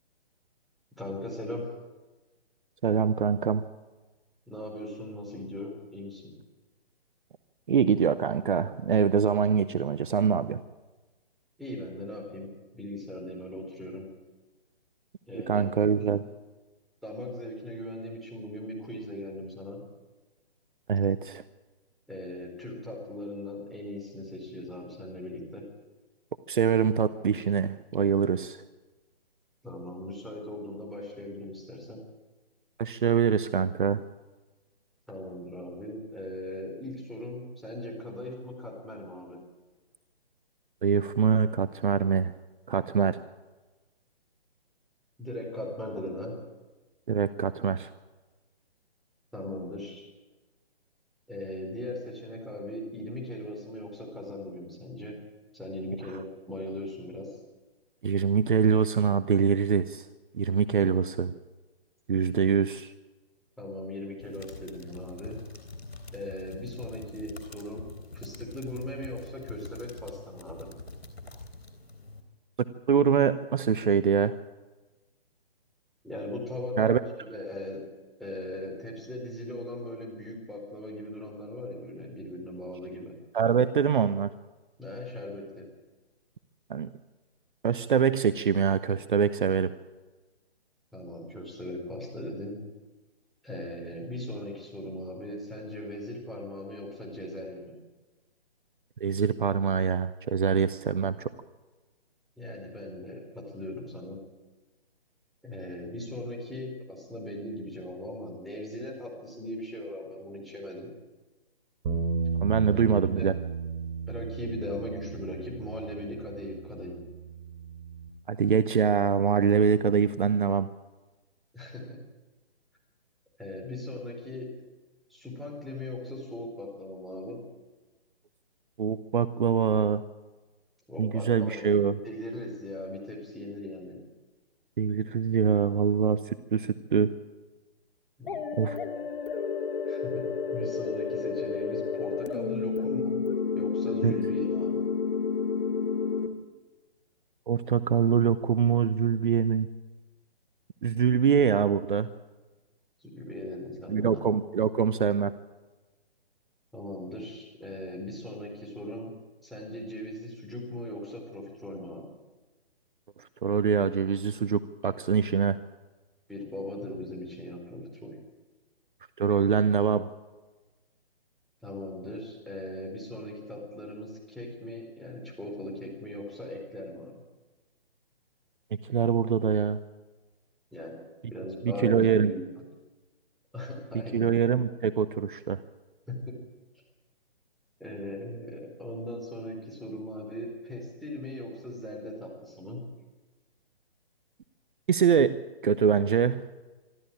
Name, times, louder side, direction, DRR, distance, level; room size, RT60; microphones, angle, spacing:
voice 1, 1.0-1.7 4.5-6.3 11.6-14.1 15.3-15.7 16.0-16.1 17.0-19.8 22.1-25.7 29.6-32.0 35.1-39.4 45.2-46.4 49.3-50.1 51.3-55.2 55.5-57.3 63.6-65.4 66.1-67.8 68.1-70.6 76.0-77.8 78.2-83.1 84.8-85.7 90.9-92.6 93.4-97.7 102.4-104.2 105.4-110.9 112.7-113.3 114.1-117.0 121.5-122.0 123.4-124.5 125.1-127.4 130.9-134.0 138.2-138.4 139.9-143.2 143.5-144.8 153.1-154.2 156.7-159.1 159.4-162.1 166.3-168.2 171.6-177.1 180.7-180.9 181.3-182.4 183.5-184.3 186.1-186.2 187.8-192.8, left 1 dB, ahead, -3 dB, 4.3 m, -39 dB
voice 2, 2.8-3.6 7.7-10.6 15.5-16.2 20.9-21.4 26.5-28.6 32.8-34.0 40.8-42.3 42.7-43.2 47.1-47.9 58.0-60.1 60.3-61.3 62.1-62.9 72.9-74.3 76.8-77.0 83.3-84.3 86.7-86.9 87.6-89.7 99.0-101.3 112.4-113.3 118.3-120.7 128.8-130.0 131.0-132.0 134.8-137.1 138.6-138.8 144.0-144.1 147.5-149.7 150.8-152.1 153.9-155.3 163.2-165.6 169.2-170.1 178.9-179.8 181.6-182.3 184.1-185.6 194.9-195.4 195.6-196.4, right 7 dB, 55° right, 13 dB, 0.9 m, -24 dB
sound 1, 64.2-72.2, left 2 dB, 85° left, 3.6 m, -44 dB
Bass guitar, 111.8-118.1, right 5 dB, 35° right, 3.0 m, -34 dB
sound 2, 138.3-146.3, left 6 dB, 55° left, 2.7 m, -30 dB
25.5 x 13.0 x 8.8 m, 1.2 s
figure-of-eight pair, 145°, 31 cm